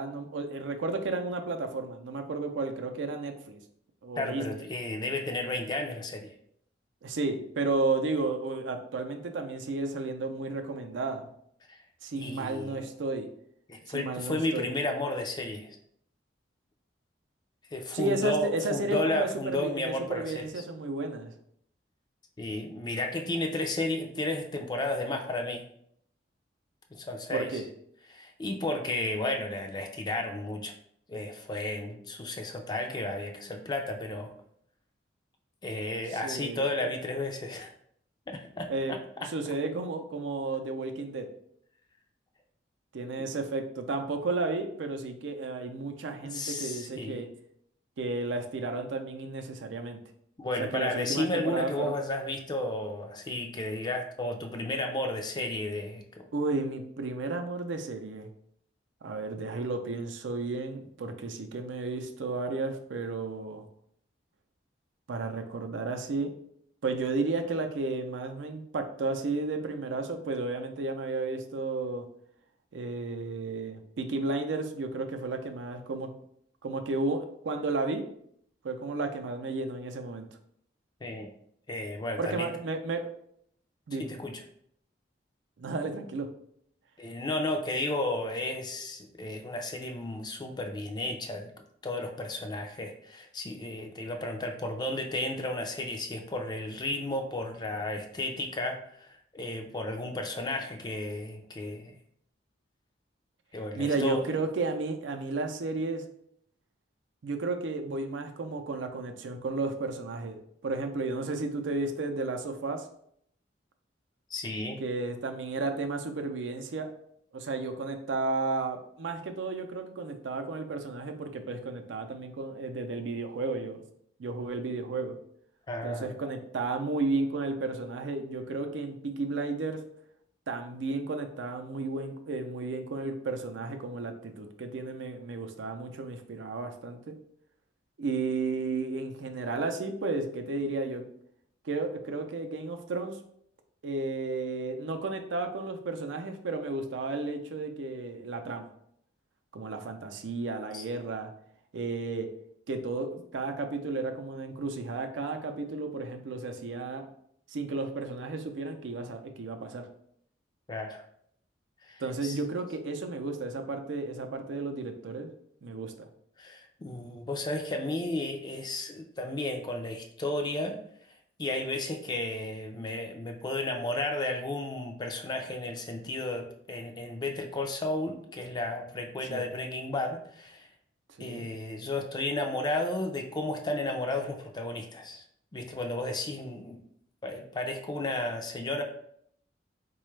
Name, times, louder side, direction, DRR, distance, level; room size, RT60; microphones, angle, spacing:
voice 1, 0.0-3.6 4.0-4.6 7.0-11.3 12.0-13.3 13.9-14.7 17.9-21.3 27.3-27.6 36.1-36.9 38.7-39.0 39.3-41.3 42.9-47.3 48.0-50.0 50.6-52.0 56.3-58.3 59.0-63.7 65.1-66.3 66.8-72.1 72.7-76.1 76.6-78.0 78.6-80.3 82.2-83.1 83.9-84.2 85.6-86.3 103.8-106.0 107.2-110.4 110.6-112.9 114.8-116.9 117.3-123.8 124.2-125.1 125.8-129.8 130.5-137.2 138.0-141.0 141.6-143.2 143.8-148.7 149.5-151.3 151.7-152.3 152.7-157.0 157.5-159.9 162.0-165.3 165.6-166.1 179.3-179.4 181.2-181.4, right 3 dB, 80° right, 5 dB, 0.5 m, -33 dB
voice 2, 4.2-6.3 11.7-11.8 12.1-12.9 13.7-15.8 17.7-20.5 22.4-25.6 26.9-27.6 28.1-30.7 31.1-34.3 35.6-37.7 38.3-39.0 46.2-47.2 50.4-56.3 81.0-81.3 81.7-82.5 83.9-84.3 87.0-91.5 91.8-101.9 103.5-104.2 114.3-114.8 125.7-126.1 150.7-150.8 160.7-161.0 161.8-162.4 166.4-170.8 171.4-180.7 181.2-185.2 185.5-186.8 187.2-188.8, left 2 dB, 25° left, 4 dB, 0.4 m, -33 dB
4.0 x 2.3 x 3.1 m, 0.68 s
head